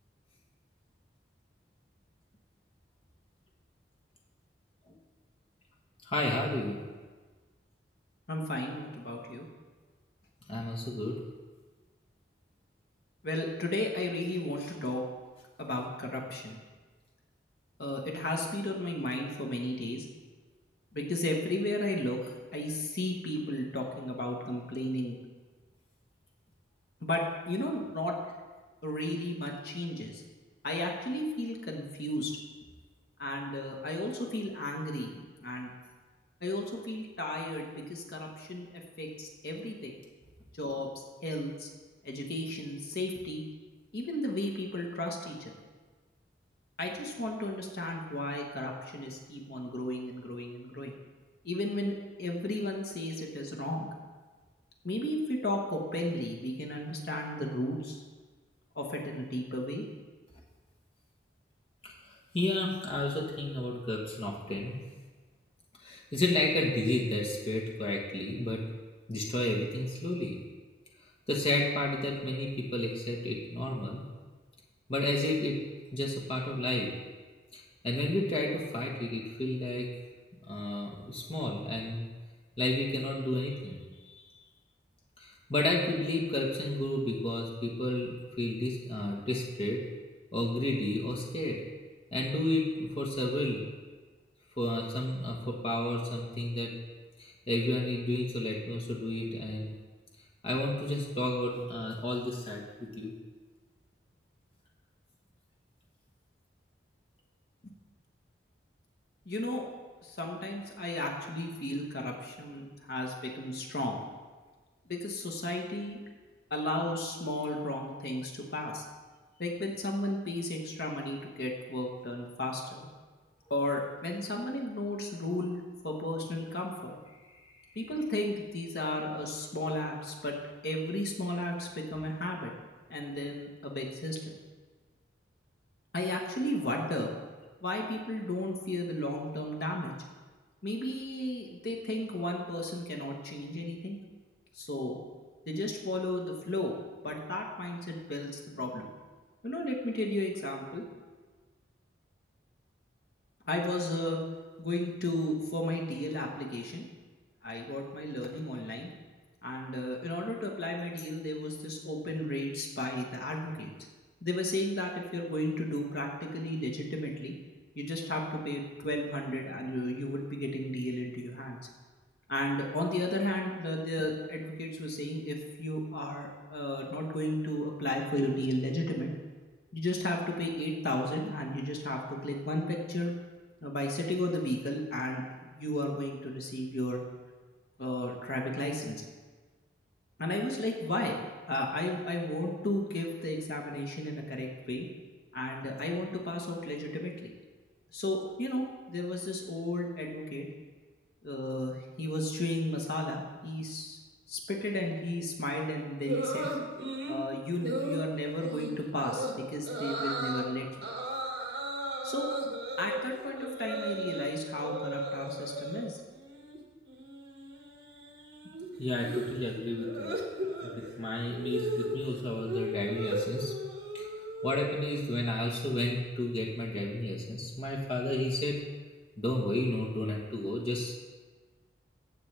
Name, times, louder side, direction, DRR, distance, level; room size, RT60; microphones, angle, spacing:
voice 1, 6.1-6.8 10.5-11.2 61.8-61.9 62.3-64.8 65.8-68.6 69.1-70.4 71.3-74.0 74.9-75.6 75.9-76.9 77.5-79.9 80.5-82.1 82.6-84.1 85.2-89.8 90.3-91.6 92.1-93.6 94.6-96.7 97.2-99.8 100.4-103.1 218.8-220.1 220.6-223.5 223.9-224.0 224.4-228.6 229.2-230.9, left 1 dB, 30° left, -2 dB, 1.3 m, -32 dB
voice 2, 8.3-9.4 13.2-15.0 15.6-16.6 17.8-20.1 20.9-25.2 27.0-28.1 28.8-30.2 30.6-32.3 33.2-35.7 36.4-38.7 39.0-40.0 40.5-41.7 42.0-43.4 43.9-45.5 46.8-51.0 51.4-51.9 52.2-53.9 54.8-58.0 58.7-59.8 64.5-64.6 109.3-109.6 110.0-114.0 114.9-116.0 116.5-118.8 119.4-122.9 123.5-127.0 127.7-130.3 130.6-132.5 132.9-134.4 135.9-137.1 137.6-139.9 140.6-144.0 144.5-145.0 145.5-146.7 147.0-148.9 149.4-150.8 153.5-154.2 154.6-156.8 157.4-158.9 159.4-163.7 164.2-167.3 167.8-171.6 172.3-179.1 179.7-183.1 183.6-187.0 187.8-189.0 190.2-191.1 191.5-194.9 195.3-197.3 197.9-200.5 201.2-204.0 204.3-206.5 207.1-210.6 212.0-212.3 212.8-216.0, left 1 dB, 55° left, 1 dB, 1.2 m, -34 dB
sound 1, 206.1-207.2 207.6-208.0 208.4-208.7 209.0-209.3 209.7-210.5 210.8-214.3 214.6-215.8 216.2-216.6 216.8-225.0, right 1 dB, 60° right, 1.7 m, -36 dB
15.0 x 7.8 x 3.4 m, 1.4 s
head